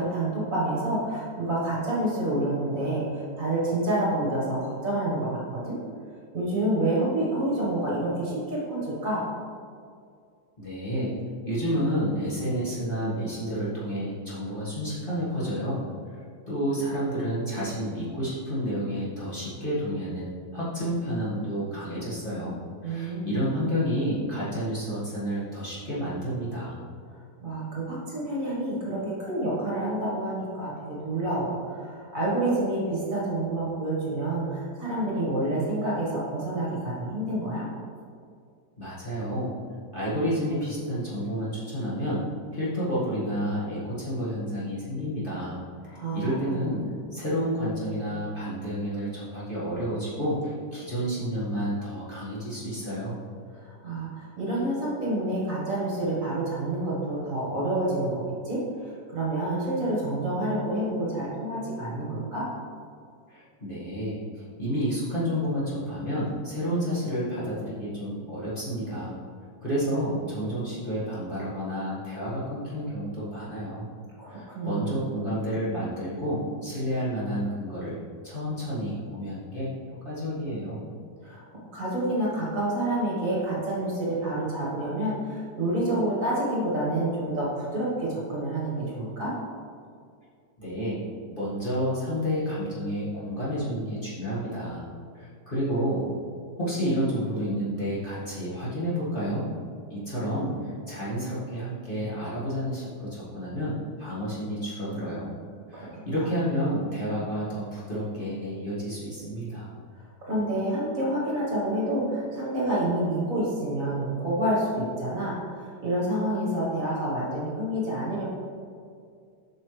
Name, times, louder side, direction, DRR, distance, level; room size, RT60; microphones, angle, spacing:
voice 1, 0.0-5.8 6.3-9.2 22.8-23.4 27.4-37.7 45.9-46.6 53.5-62.4 74.2-75.1 81.2-81.4 81.7-87.5 87.7-89.3 105.7-105.9 110.2-115.4 115.8-118.2, right 1 dB, 50° right, -5 dB, 1.8 m, -28 dB
voice 2, 10.6-11.1 11.4-15.9 16.1-20.3 20.5-26.7 38.8-39.5 39.9-42.3 42.5-45.6 45.8-46.8 47.1-53.2 63.3-69.1 69.6-73.9 74.3-78.0 78.2-79.7 80.0-80.8 90.6-91.0 91.3-94.8 95.1-96.0 96.6-99.5 99.9-105.3 105.7-109.7, equal, 30° left, -10 dB, 1.8 m, -30 dB
8.3 x 5.8 x 3.2 m, 2.3 s
omnidirectional pair, 2.0 m